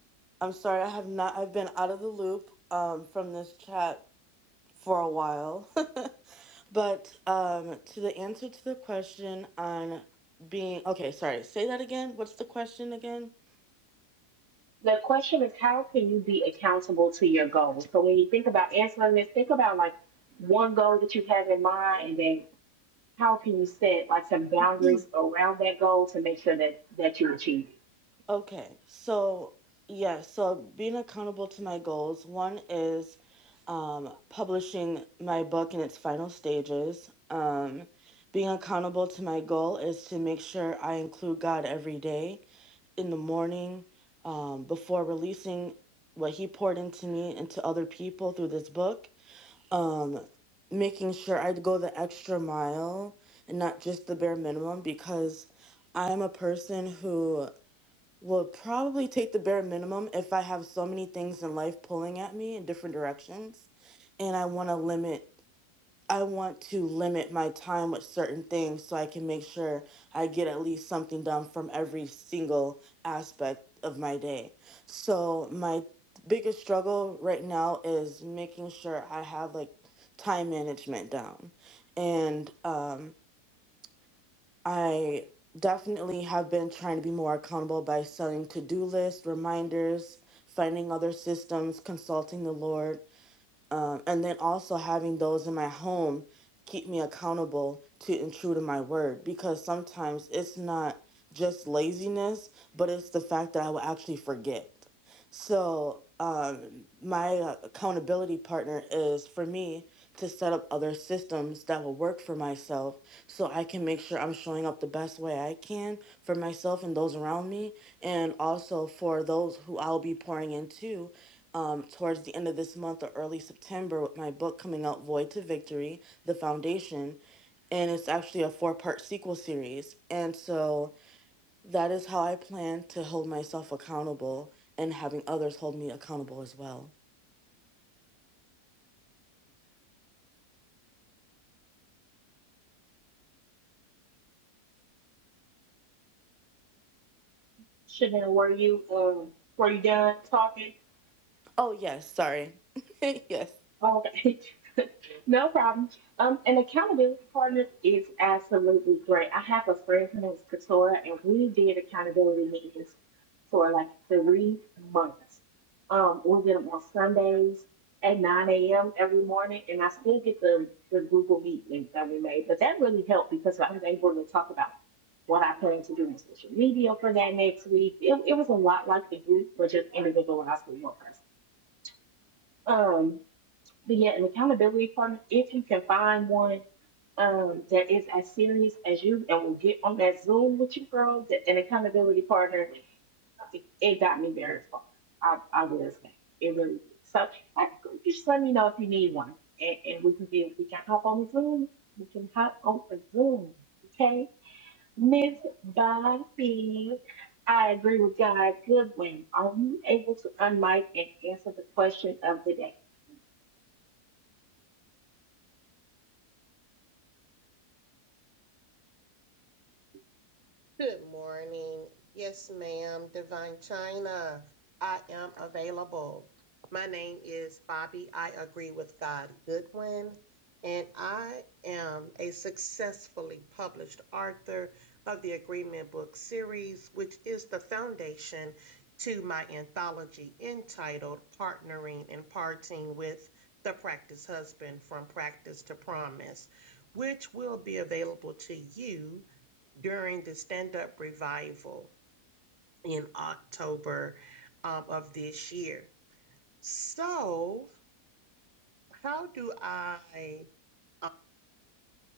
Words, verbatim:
I'm sorry, I have not. I've been out of the loop um, from this chat for a while. But um, to the answer to the question on being okay, sorry, say that again. What's the question again? The question is, how can you be accountable to your goals? So when you think about answering this, think about like one goal that you have in mind, and then how can you set like some boundaries around that goal to make sure that that you achieve it? Okay, so yeah, so being accountable to my goals. One is um, publishing my book in its final stages. Um, being accountable to my goal is to make sure I include God every day in the morning um, before releasing what He poured into me into other people through this book. Um, making sure I go the extra mile and not just the bare minimum, because I'm a person who will probably take the bare minimum if I have so many things in life pulling at me in different directions. And I want to limit, I want to limit my time with certain things so I can make sure I get at least something done from every single aspect of my day. So my biggest struggle right now is making sure I have like time management down. And um, I definitely have been trying to be more accountable by setting to-do lists, reminders, finding other systems, consulting the Lord, um, and then also having those in my home keep me accountable to and true to my word. Because sometimes it's not just laziness, but it's the fact that I will actually forget. So um, my uh, accountability partner is for me to set up other systems that will work for myself so I can make sure I'm showing up the best way I can for myself and those around me, and also for those who I'll be pouring into um, towards the end of this month or early September with my book coming out, Void to Victory, The Foundation. And it's actually a four-part sequel series. And so that is how I plan to hold myself accountable and having others hold me accountable as well. Chanel, were you um were you done talking? Oh, yes, sorry. Yes. Okay. No problem. Um, an accountability partner is absolutely great. I have a friend, her name is Katora, and we did accountability meetings for like three months. Um, we did them on Sundays at nine a m every morning, and I still get the, the Google Meet link that we made. But that really helped because I was able to talk about what I plan to do on social media for that next week. It, it was a lot like the group, but just individualized with one person. Um, but yeah, an accountability partner, if you can find one um, that is as serious as you and will get on that Zoom with you, girl, that an accountability partner, it, it got me very far. I, I will say it really did. So I, just let me know if you need one, and, and we can be we can hop on the Zoom. We can hop on the Zoom, okay? Miss Bobby, I agree with God Goodwin. Are you able to unmic and answer the question of the day? Good morning. Yes, ma'am. Divine China, I am available. My name is Bobby. I agree with God Goodwin, and I am a successfully published author of the Agreement Book Series, which is the foundation to my anthology entitled Partnering and Parting with the Practice Husband from Practice to Promise, which will be available to you during the stand-up revival in October um, of this year. So how do I uh,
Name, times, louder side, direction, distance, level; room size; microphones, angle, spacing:
voice 1, 0.4-2.4 2.7-4.0 4.8-10.0 10.4-13.3 24.8-25.0 28.3-29.5 29.9-37.9 38.3-43.8 44.2-45.7 46.2-49.0 49.2-50.3 50.7-57.5 58.2-63.6 63.8-65.2 66.1-72.8 73.0-75.8 76.2-79.7 80.0-83.1 84.6-85.3 85.6-93.3 93.7-96.2 96.7-101.0 101.3-104.7 105.1-109.8 110.1-127.5 127.7-131.2 131.6-134.5 134.8-136.9 151.6-153.5, right 2 dB, ahead, 0.5 m, -32 dB
voice 2, 14.8-19.9 20.4-22.4 23.2-27.7 147.9-149.3 149.6-150.7 153.8-155.9 156.2-160.4 160.7-162.9 163.5-165.1 165.9-167.6 168.0-174.7 175.3-181.1 182.7-183.2 183.9-186.6 187.2-192.8 193.4-193.5 193.8-194.8 195.2-195.9 196.4-196.8 197.1-201.7 202.0-203.5 204.0-211.4 211.8-212.7, right 6 dB, 60° right, 1.0 m, -26 dB
voice 3, 220.8-221.9 222.1-224.5 224.8-226.3 226.7-230.2 230.6-243.3 243.6-249.2 249.7-251.9 252.8-255.9 256.6-257.7 258.9-260.5 261.0-261.1, right 4 dB, 35° right, 0.9 m, -37 dB
15.0 x 6.9 x 7.2 m
omnidirectional pair, 1.7 m